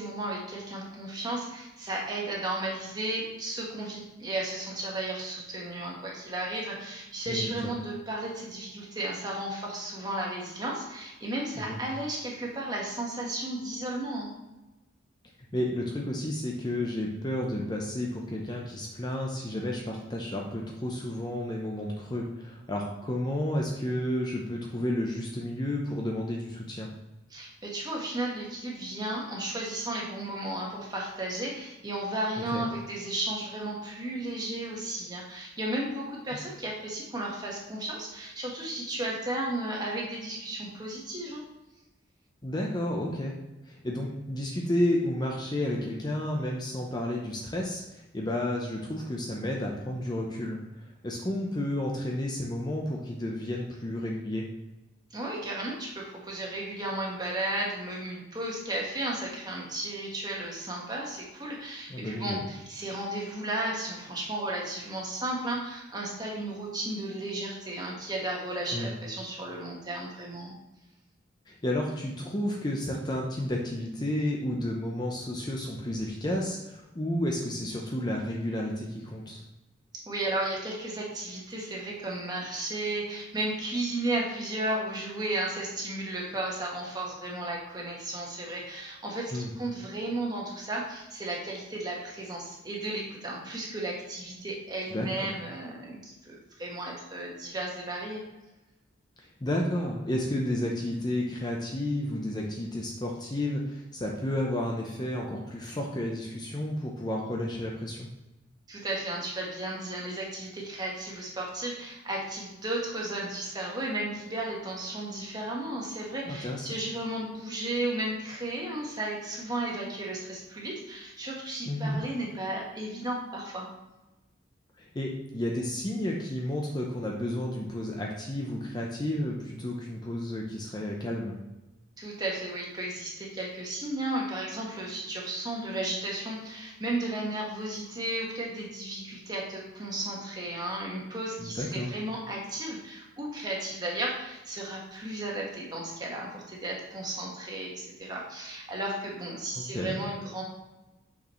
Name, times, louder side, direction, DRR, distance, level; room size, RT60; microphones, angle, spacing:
voice 1, 0.0-14.3 27.3-41.4 55.1-70.5 79.9-98.2 108.7-123.7 132.0-150.4, right 1 dB, 20° right, -3 dB, 1.5 m, -34 dB
voice 2, 15.5-26.9 32.5-32.6 42.4-43.3 43.7-54.5 61.9-62.4 68.7-68.9 71.5-79.4 89.3-89.5 94.9-95.3 99.2-108.1 116.3-116.7 121.7-122.0 124.8-131.3 141.4-141.9 149.6-150.0, left 1 dB, 20° left, -1 dB, 0.7 m, -31 dB
6.3 x 5.9 x 3.1 m, 1.0 s
head